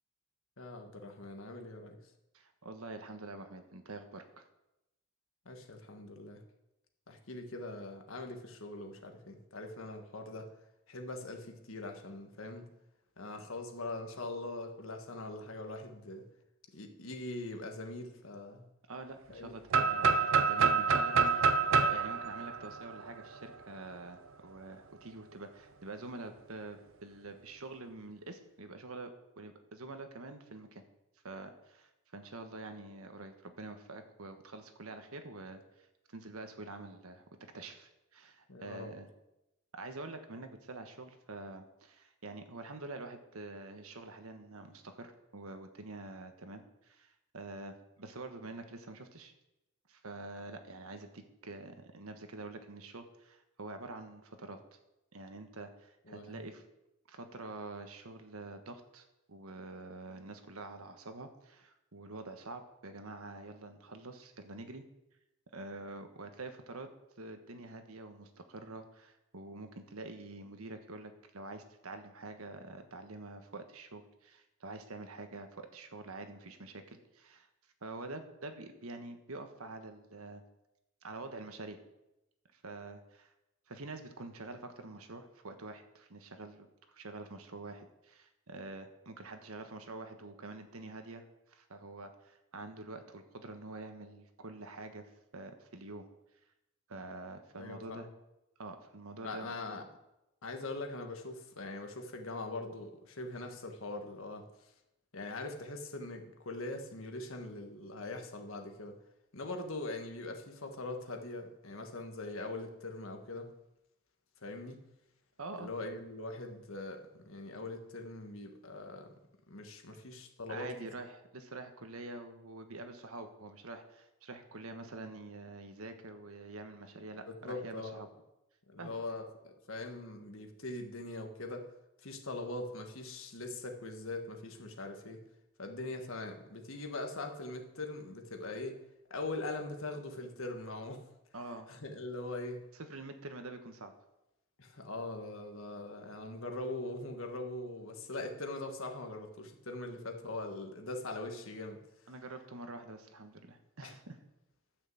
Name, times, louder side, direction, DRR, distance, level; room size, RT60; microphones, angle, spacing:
voice 1, 0.6-2.0 5.4-6.4 7.1-10.5 10.9-12.7 13.2-16.2 16.7-18.6 19.3-19.5 38.5-38.9 56.1-56.4 97.5-98.1 99.2-99.8 100.4-104.5 105.1-109.0 109.3-113.5 114.4-114.8 115.6-119.1 119.5-120.9 127.2-128.0 128.7-131.7 132.0-135.2 135.6-138.8 139.1-141.0 141.7-142.6 144.6-151.8 153.8-153.9, left 2 dB, 70° left, 4 dB, 1.6 m, -42 dB
voice 2, 2.3-4.5 18.9-30.8 31.2-35.9 36.1-37.2 37.5-39.1 39.7-49.3 49.9-54.6 55.1-56.6 57.1-64.8 65.5-66.9 67.2-77.5 77.8-80.4 81.0-81.8 82.6-83.3 83.7-96.1 96.9-98.1 98.6-99.5 115.4-115.7 120.5-128.1 128.8-129.0 141.3-141.7 142.7-143.9 152.1-154.2, right 2 dB, 85° right, 7 dB, 1.3 m, -46 dB
sound 1, 19.7-23.5, right 5 dB, 65° right, 0.5 m, -27 dB
12.0 x 6.6 x 7.8 m, 0.91 s
head